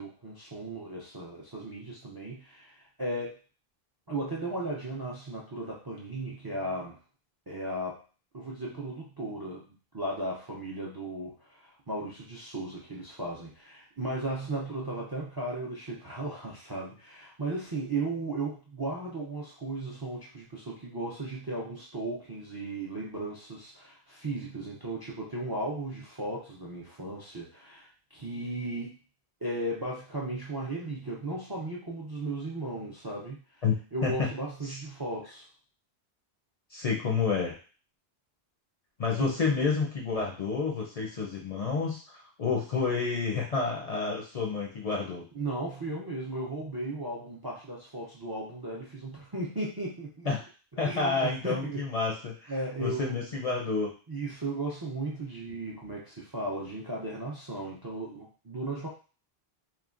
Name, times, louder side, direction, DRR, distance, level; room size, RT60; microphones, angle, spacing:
voice 1, 0.0-3.4 4.1-7.0 7.5-8.0 8.3-29.0 29.4-33.6 33.9-35.4 39.2-39.4 45.3-50.3 50.8-51.8 52.5-53.2 54.1-58.9, right 2 dB, 35° right, -3 dB, 0.4 m, -36 dB
voice 2, 36.7-37.6 39.0-45.2 50.3-50.4 50.8-52.5 52.8-53.9, left 4 dB, 50° left, -2 dB, 0.5 m, -29 dB
3.0 x 2.1 x 2.4 m, 0.37 s
omnidirectional pair, 1.0 m